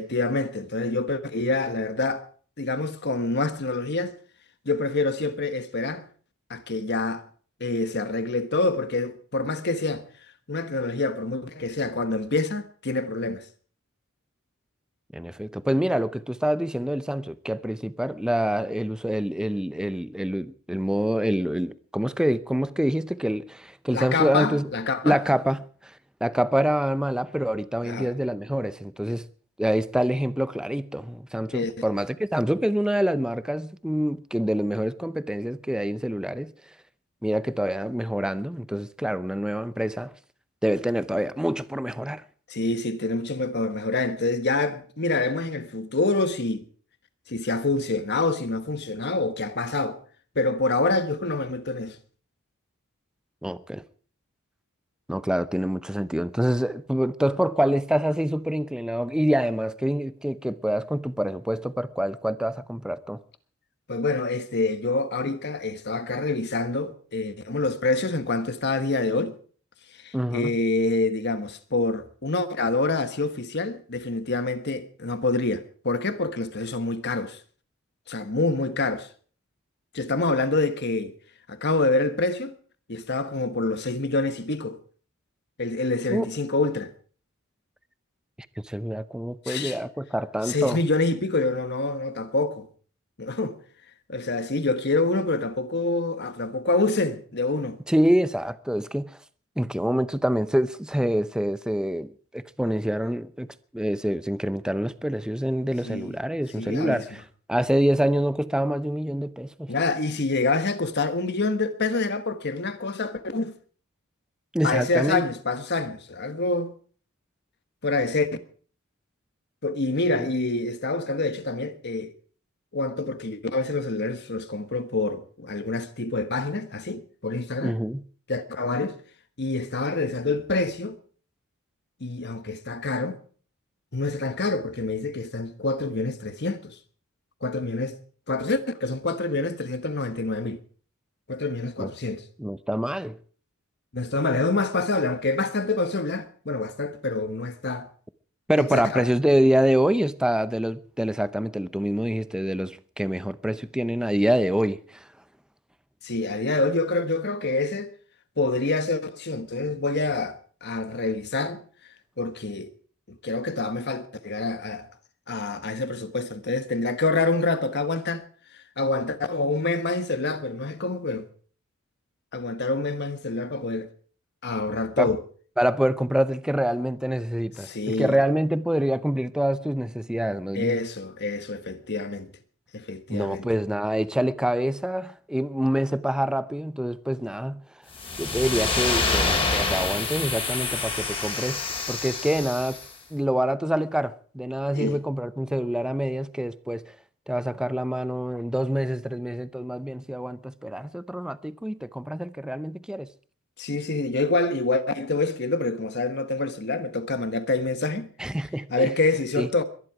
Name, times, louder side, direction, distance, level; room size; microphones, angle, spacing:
voice 1, 0.0-2.2 2.6-4.1 4.6-6.1 6.5-7.2 7.6-10.0 10.5-13.4 23.9-25.2 27.8-28.1 31.5-31.7 42.5-46.6 47.3-50.0 50.3-52.0 63.9-69.3 70.0-77.4 78.1-79.1 79.9-81.1 81.5-82.6 82.9-84.8 85.6-86.9 89.4-89.8 90.4-92.7 93.2-93.6 94.1-97.8 105.8-106.2 106.6-107.0 109.7-113.5 114.6-116.7 117.8-118.3 119.6-122.1 122.7-127.8 128.3-129.0 129.4-131.0 132.0-133.2 133.9-136.8 137.4-138.0 138.3-140.6 141.3-142.2 143.9-147.9 148.6-149.1 156.0-157.9 158.4-160.4 160.6-161.6 162.2-162.7 163.1-164.9 165.3-168.3 168.8-171.3 172.3-173.9 174.4-175.2 177.6-178.2 180.5-182.3 182.7-183.5 194.7-195.0 203.6-208.1 208.7-209.6, left 3 dB, 50° left, 1.4 m, -26 dB
voice 2, 15.1-24.7 25.0-25.9 26.2-29.3 29.6-36.5 37.2-40.1 40.6-42.2 53.4-53.8 55.1-63.2 70.1-70.5 86.1-86.3 88.6-90.8 97.9-99.1 99.6-103.5 103.7-107.2 107.5-109.7 114.5-115.3 120.1-120.3 127.6-128.0 141.8-141.9 142.4-143.2 148.5-155.1 175.0-175.1 175.6-180.8 183.1-187.6 188.2-191.6 191.9-192.8 193.1-196.8 197.3-203.1 208.2-208.9 209.4-209.5, equal, 5° right, 0.6 m, -26 dB
sound 1, 187.9-192.9, left 3 dB, 25° left, 3.1 m, -27 dB
22.0 x 11.0 x 4.9 m
head